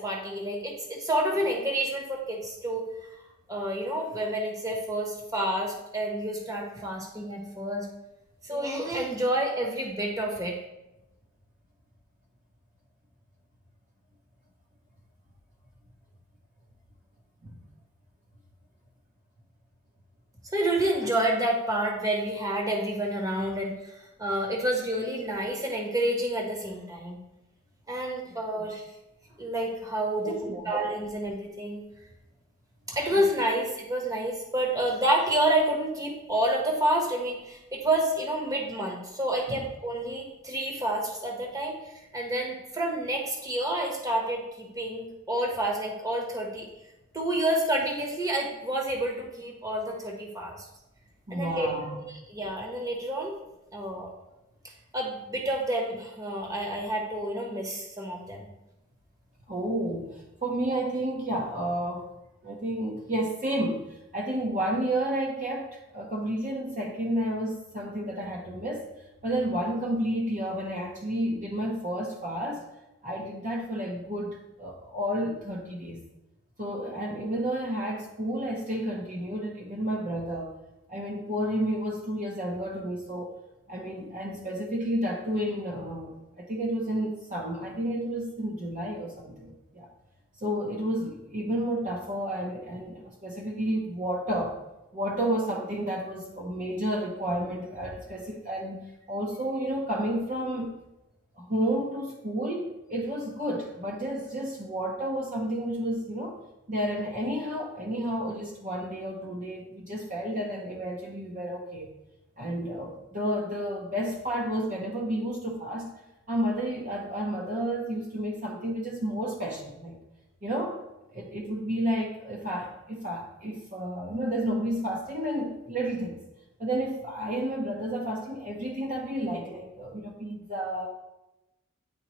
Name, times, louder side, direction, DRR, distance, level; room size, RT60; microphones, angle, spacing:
voice 1, 0.0-2.9 3.5-7.9 8.4-10.6 20.5-27.2 27.9-28.8 29.4-31.8 32.9-41.8 42.1-46.7 47.1-50.7 51.3-53.3 53.7-54.1 54.9-58.5, right 1 dB, 15° right, -1 dB, 1.1 m, -29 dB
voice 2, 30.2-30.7 39.5-39.6 51.3-52.0 59.5-62.0 62.4-63.8 64.1-68.9 69.2-72.7 73.0-76.0 76.6-80.5 80.9-83.3 83.7-89.9 90.4-94.6 94.9-100.7 101.4-106.4 106.7-111.9 112.4-115.9 116.3-120.0 120.4-120.8 121.1-126.2 126.6-130.9, right 1 dB, 40° right, -2 dB, 0.9 m, -31 dB
9.8 x 3.9 x 3.1 m, 0.96 s
head